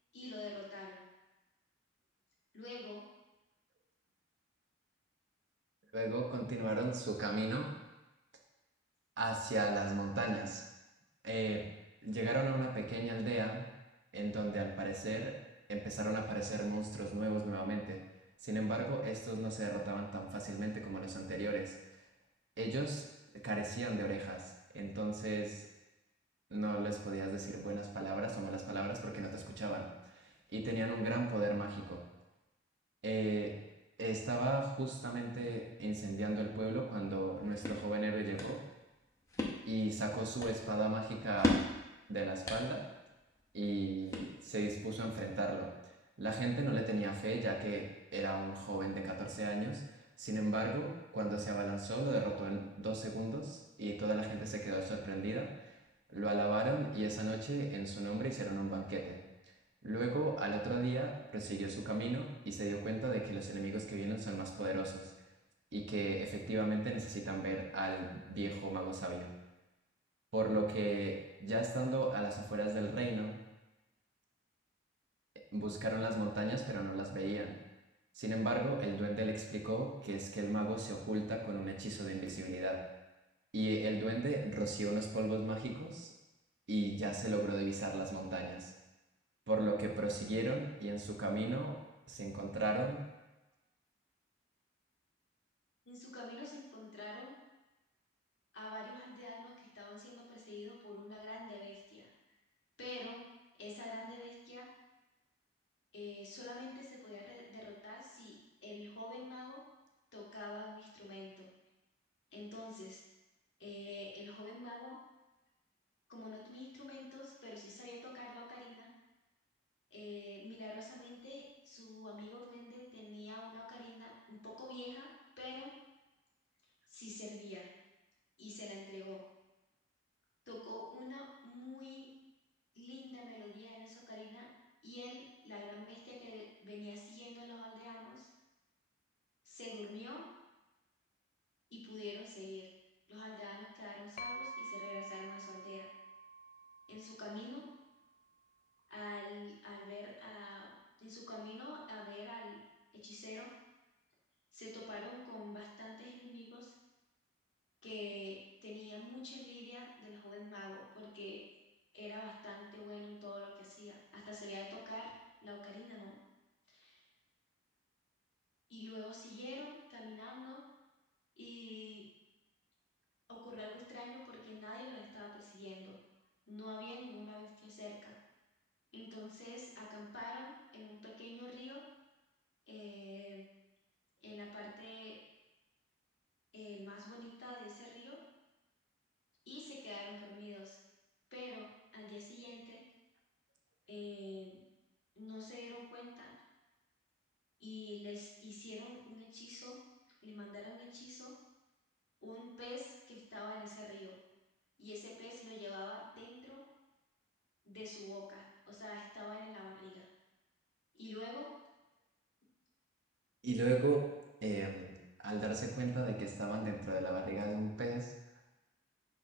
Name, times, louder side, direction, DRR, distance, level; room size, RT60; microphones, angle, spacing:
voice 1, 0.1-1.0 2.5-3.0 95.8-97.3 98.5-102.1 102.8-103.2 103.6-104.7 105.9-108.4 108.6-109.6 110.1-111.5 112.3-113.0 113.6-115.0 116.1-118.9 119.9-125.7 126.9-127.7 128.4-129.2 130.5-132.1 132.7-134.5 134.8-138.3 139.4-140.3 141.7-142.7 143.1-145.9 146.9-147.7 148.9-152.6 152.9-153.5 154.5-156.7 157.8-161.4 161.9-165.1 165.4-166.2 166.7-167.0 168.7-170.6 171.4-172.1 173.3-176.0 176.5-178.1 178.9-181.8 182.7-183.4 184.2-185.2 186.5-188.2 189.4-190.8 191.3-192.8 193.9-194.6 195.1-196.3 197.6-199.8 200.2-201.3 202.2-204.1 204.8-206.6 207.6-210.1 210.9-211.5, left 2 dB, 85° left, -4 dB, 1.8 m, -48 dB
voice 2, 5.9-7.7 9.2-10.6 11.2-11.6 12.0-13.7 14.1-15.4 15.7-18.0 18.4-21.7 22.6-23.0 23.4-25.7 26.5-30.2 30.5-32.0 33.0-33.5 34.0-38.6 39.7-41.6 42.1-42.8 43.5-45.7 46.2-49.8 50.2-55.5 56.1-59.2 59.8-65.1 65.7-69.3 70.3-73.4 75.5-77.6 78.2-82.8 83.5-86.1 86.7-88.7 89.5-91.8 92.1-93.0 213.4-214.1 214.4-214.9 215.2-218.1, right 2 dB, 80° right, 2 dB, 0.9 m, -36 dB
sound 1, 37.1-44.7, left 2 dB, 20° left, 0.7 m, -40 dB
sound 2, 144.2-147.9, right 1 dB, 45° left, 0.4 m, -48 dB
10.5 x 4.0 x 2.7 m, 1.0 s
head